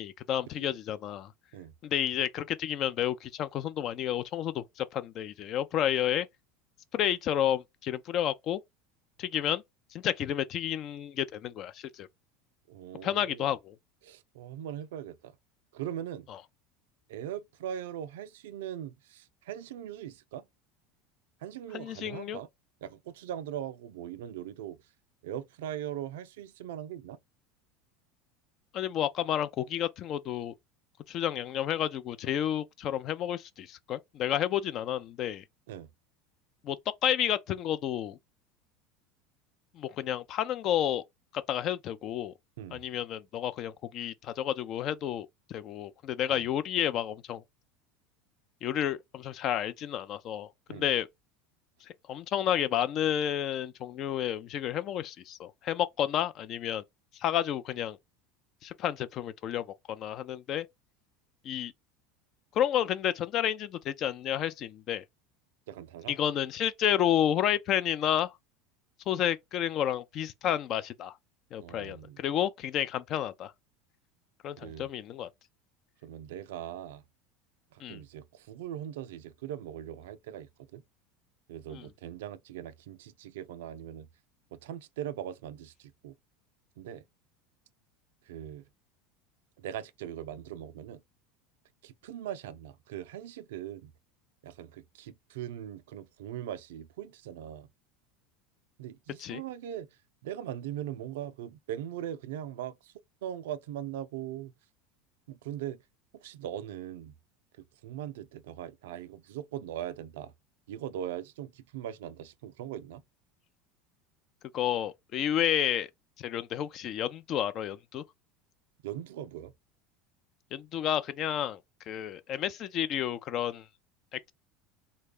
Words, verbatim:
그 다음 튀겨지잖아. 음. 근데 이제 그렇게 튀기면 매우 귀찮고 손도 많이 가고 청소도 복잡한데 이제 에어프라이어에 스프레이처럼 기름 뿌려갖고 튀기면 진짜 기름에 튀긴 게 되는 거야 실제로. 오. 편하기도 하고. 어, 한번 해봐야겠다. 그러면은 어. 에어프라이어로 할 수 있는 한식류도 있을까? 한식류 한식류? 약간 고추장 들어가고 뭐 이런 요리도 에어프라이어로 할 수 있을 만한 게 있나? 아니 뭐 아까 말한 고기 같은 것도 고추장 양념 해가지고 제육처럼 해 먹을 수도 있을걸? 내가 해보진 않았는데 네. 뭐 떡갈비 같은 거도 뭐 그냥 파는 거 갖다가 해도 되고 음. 아니면은 너가 그냥 고기 다져가지고 해도 되고. 근데 내가 요리에 막 엄청 요리를 엄청 잘 알지는 않아서 근데 음. 세- 엄청나게 많은 종류의 음식을 해 먹을 수 있어. 해 먹거나 아니면 사가지고 그냥 시판 제품을 돌려 먹거나 하는데 이 그런 건 근데 전자레인지도 되지 않냐 할 수 있는데 약간 달라? 이거는 실제로 후라이팬이나 솥에 끓인 거랑 비슷한 맛이 나. 에어프라이어는. 어, 그리고 굉장히 간편하다. 그런 그 장점이 있는 것 같아. 그러면 내가 가끔 음, 이제 국을 혼자서 이제 끓여 먹으려고 할 때가 있거든. 그래서 뭐 음, 된장찌개나 김치찌개거나 아니면은 뭐 참치 때려 박아서 만들 수도 있고. 근데 그 내가 직접 이걸 만들어 먹으면은 그 깊은 맛이 안 나. 그 한식은 약간 그 깊은 그런 국물 맛이 포인트잖아. 근데 그치? 이상하게 내가 만들면은 뭔가 그 맹물에 그냥 막 속 넣은 것 같은 맛 나고 뭐 그런데 혹시 너는 그 국 만들 때 너가 아 이거 무조건 넣어야 된다. 이거 넣어야지 좀 깊은 맛이 난다 싶은 그런 거 있나? 그거 의외의 재료인데 혹시 연두 알아? 연두? 연두가 뭐야? 연두가 그냥 그 엠에스지류 그런 액,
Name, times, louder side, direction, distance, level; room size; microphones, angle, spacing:
voice 1, 0.0-1.3 1.8-6.3 6.9-8.6 9.2-9.6 9.9-12.1 13.0-13.8 21.7-22.4 28.7-30.5 31.1-35.4 36.6-36.8 37.0-38.2 39.7-41.0 41.3-42.3 42.7-47.4 48.6-51.1 52.1-56.8 57.2-58.0 58.6-60.7 61.4-61.7 62.5-65.0 66.1-68.3 69.1-71.2 71.5-73.5 74.4-75.3 77.8-78.0 81.7-81.9 99.2-99.4 114.5-115.9 116.2-118.0 120.5-121.6 121.9-123.7 124.1-124.3, left 10 dB, 50° left, 0.4 m, -31 dB
voice 2, 12.7-13.6 14.0-15.4 15.7-16.3 17.1-20.4 21.4-22.5 22.8-24.8 25.2-27.2 35.7-35.9 42.6-42.8 46.3-46.5 50.7-50.9 65.7-66.1 71.6-72.2 74.6-74.9 76.0-77.0 77.7-80.8 81.5-84.1 84.5-86.2 86.8-87.0 88.3-88.7 89.6-91.0 91.8-93.9 94.4-97.7 98.8-99.9 100.2-102.9 103.2-104.5 105.3-105.8 106.2-107.1 107.6-110.3 110.7-113.0 118.8-119.5, right 11 dB, 75° right, 0.3 m, -40 dB
3.2 x 2.2 x 3.5 m
hypercardioid pair, 80°, 0 cm